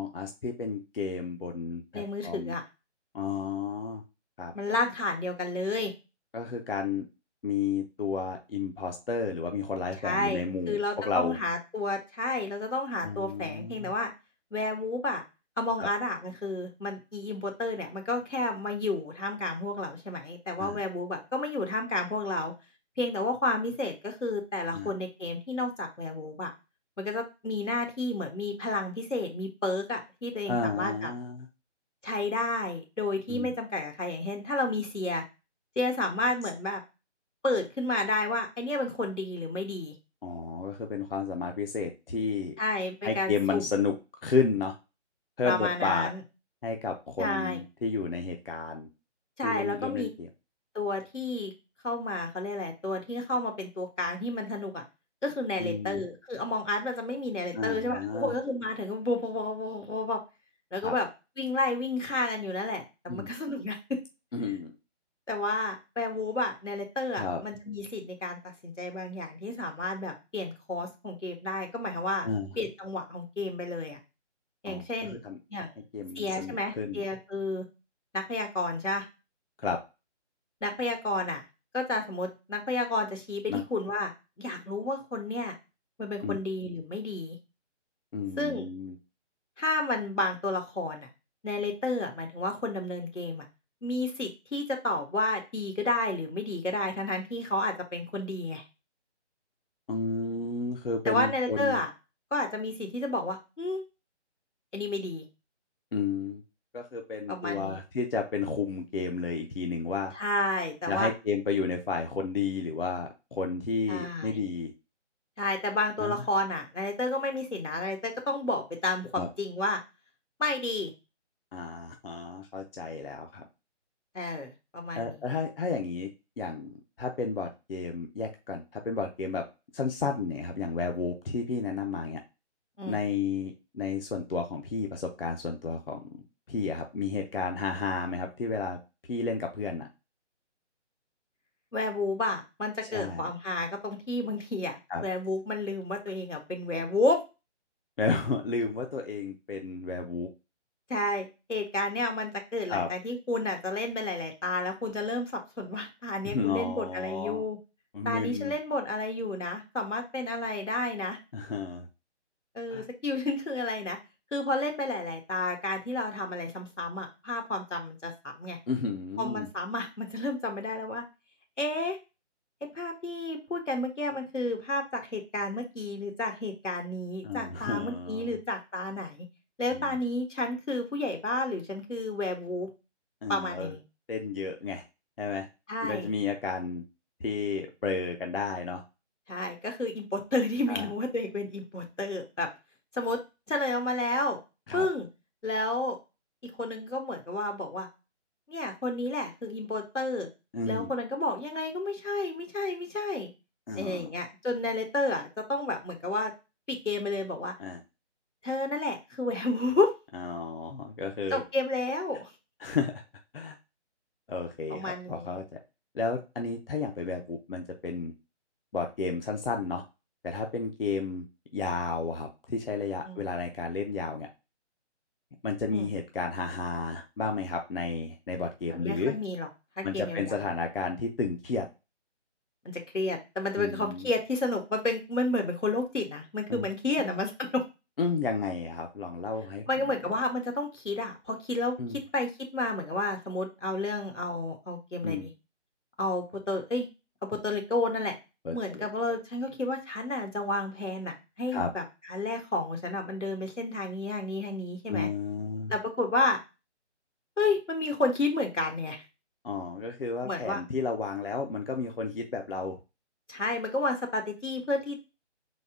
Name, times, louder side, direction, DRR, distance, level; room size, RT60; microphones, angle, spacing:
voice 1, 0.0-2.5 3.1-4.0 4.4-4.5 6.3-7.1 7.4-11.4 13.0-13.9 15.8-15.9 20.6-20.8 24.7-24.9 30.5-31.5 33.3-33.5 40.2-42.6 43.0-43.9 44.2-44.7 45.4-46.1 46.6-48.9 49.4-50.3 55.6-56.0 57.5-58.3 60.8-60.9 63.1-63.3 64.3-64.7 67.2-67.4 72.2-72.5 74.7-75.4 75.9-77.0 79.6-79.8 83.5-83.6 86.2-86.4 88.1-89.0 99.9-101.8 105.9-106.4 106.7-110.1 110.9-114.7 116.0-116.3 119.2-119.3 121.5-123.4 125.0-126.1 126.4-129.4 129.7-132.2 132.9-136.0 136.5-138.8 139.1-139.9 142.8-143.3 144.9-145.0 148.0-150.3 152.7-152.9 156.2-157.4 157.9-158.5 161.3-161.9 162.7-162.8 168.7-169.5 177.2-178.4 179.7-180.0 183.2-183.8 184.1-184.8 185.2-185.5 185.8-186.8 187.2-188.8 190.7-190.9 194.7-194.9 200.5-200.9 203.7-204.1 207.6-207.8 210.1-211.4 212.6-212.9 213.3-213.6 214.3-215.4 215.9-218.1 218.7-219.8 220.2-221.3 221.5-224.3 225.4-229.2 229.8-231.7 233.6-234.1 236.5-236.7 237.0-237.2 238.0-239.9 241.8-242.0 245.0-245.3 248.4-248.9 251.5-251.7 254.9-255.7 259.4-262.8, left 4 dB, 50° left, 4 dB, 0.7 m, -32 dB
voice 2, 1.9-2.6 4.5-5.9 10.0-14.1 14.5-15.2 15.6-22.5 23.0-26.5 27.0-31.1 32.0-35.2 35.8-36.8 37.4-39.9 42.6-43.6 45.4-46.2 47.2-47.6 49.4-50.1 50.7-51.5 51.8-54.8 55.2-60.2 60.7-61.1 61.4-64.0 65.3-72.3 72.6-74.0 74.6-75.2 75.5-75.7 76.1-77.6 78.1-79.0 80.6-81.4 81.7-84.1 84.4-85.5 86.0-87.4 88.4-88.6 89.6-91.1 91.4-93.5 93.8-98.6 101.0-101.9 102.3-103.8 104.7-105.2 107.3-107.8 110.2-111.1 113.9-114.4 115.4-119.8 120.4-120.9 124.1-125.4 132.8-133.0 141.7-147.2 150.9-157.6 158.0-161.2 162.5-164.0 164.3-168.6 169.2-171.0 171.6-172.0 172.7-179.2 179.6-182.7 183.3-183.8 185.7-186.1 189.3-192.5 192.9-193.2 193.5-194.4 194.7-195.1 195.4-196.0 196.6-197.9 198.5-200.3 200.7-203.3 203.7-206.3 206.7-207.5 208.4-210.0 211.3-212.3 214.7-215.4 223.0-223.3 225.7-225.9 228.7-229.5 229.8-230.4 232.7-237.6 239.7-241.7 242.1-245.3 246.0-246.9 247.3-248.2 248.5-255.1 255.7-256.4 257.4-259.0 260.2-260.6 263.3-265.0, left 2 dB, 85° left, 3 dB, 1.5 m, -31 dB
4.1 x 2.6 x 4.8 m, 0.27 s
figure-of-eight pair, 155°, 36 cm